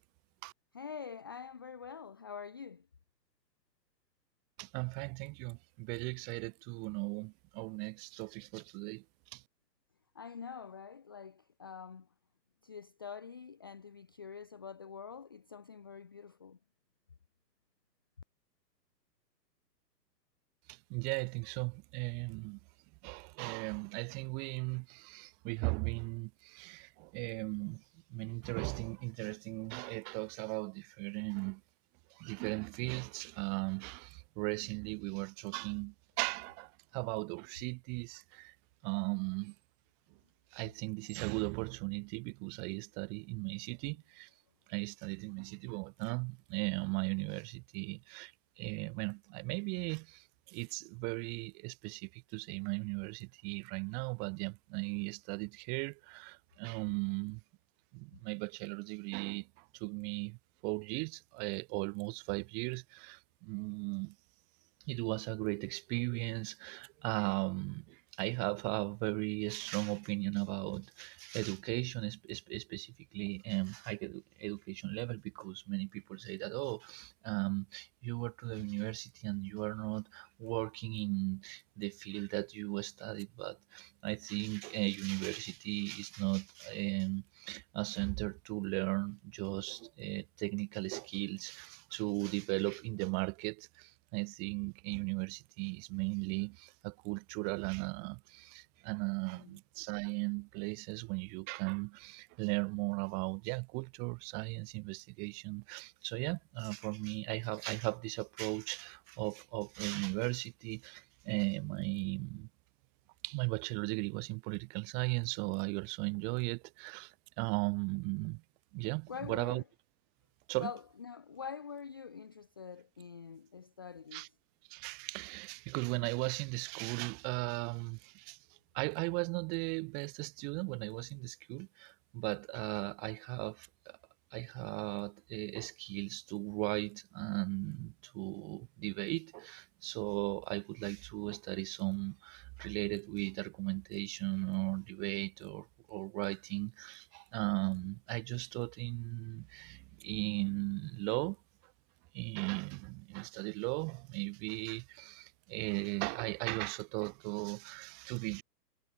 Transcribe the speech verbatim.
Hey, I am very well. How are you? I'm fine, thank you. Very excited to know our next topic for today. I know, right? Like um, to study and to be curious about the world, it's something very beautiful. Yeah, I think so. Um, um, I think we we have been um, many interesting interesting uh, talks about different different fields. Um, recently, we were talking about our cities. Um, I think this is a good opportunity because I study in my city. I studied in my city, Bogota. Uh, my university, uh, well, I- maybe it's very specific to say my university right now, but yeah, I studied here. Um, my bachelor's degree took me four years, I, almost five years. Mm, it was a great experience. Um, I have a very strong opinion about education, sp- sp- specifically um, higher edu- education level, because many people say that, oh, um, you were to the university and you are not working in the field that you studied. But I think a university is not um, a center to learn just uh, technical skills to develop in the market. I think a university is mainly a cultural and a, and a science places when you can learn more about yeah culture, science, investigation. So yeah, uh, for me, I have I have this approach of of the university. Uh, my my bachelor degree was in political science, so I also enjoy it. Um, yeah. Why What about? were Sorry. well, no, why were you interested in study this? Because when I was in the school, um, I, I was not the best student when I was in the school, but uh, I have I had uh, skills to write and to debate, so I would like to study some related with argumentation or debate or, or writing. Um, I just thought in in law in, in study law maybe. Uh, I, I also thought to to be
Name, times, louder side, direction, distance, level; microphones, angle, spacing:
voice 1, 0.7-2.9 10.1-12.1 12.6-16.6 99.3-99.5 119.1-119.6 120.6-124.3, left 6 dB, 15° left, 0.5 m, -46 dB
voice 2, 4.6-9.0 9.3-9.4 20.7-22.6 23.0-27.8 28.1-31.6 32.1-38.5 38.8-39.5 40.5-44.3 44.7-48.3 48.6-57.4 57.9-64.1 64.9-112.5 113.2-118.4 118.7-119.6 120.5-120.7 124.1-124.3 124.7-128.4 128.7-133.9 134.3-151.4 152.1-158.4, right 36 dB, 20° right, 1.5 m, -37 dB
hypercardioid pair, 155°, 50 cm